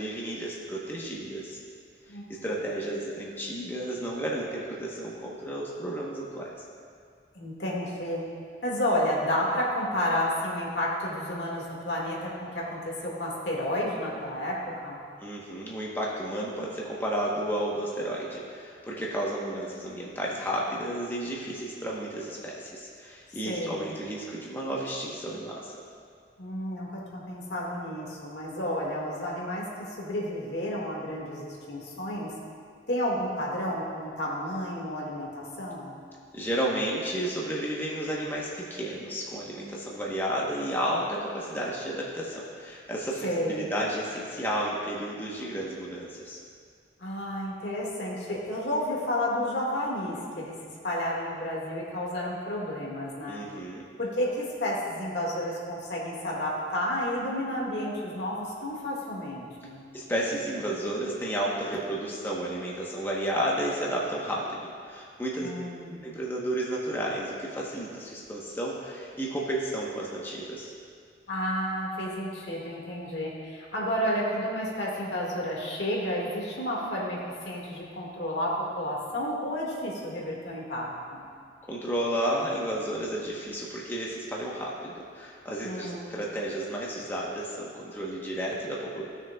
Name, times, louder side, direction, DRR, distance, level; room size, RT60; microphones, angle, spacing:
voice 1, 0.0-1.6 2.1-6.5 15.2-25.7 36.3-46.4 53.3-53.8 59.9-64.5 64.9-65.5 66.0-70.7 81.7-89.0, right 1 dB, 10° left, -4 dB, 0.9 m, -32 dB
voice 2, 7.3-8.2 8.6-14.6 14.8-15.0 23.4-24.0 26.4-29.6 30.0-32.3 32.9-35.9 43.2-43.7 47.0-50.5 50.8-53.4 54.0-59.8 65.4-66.0 71.3-81.2 85.6-86.1, left 1 dB, 85° left, -4 dB, 1.7 m, -31 dB
15.5 x 6.2 x 2.3 m, 2.2 s
head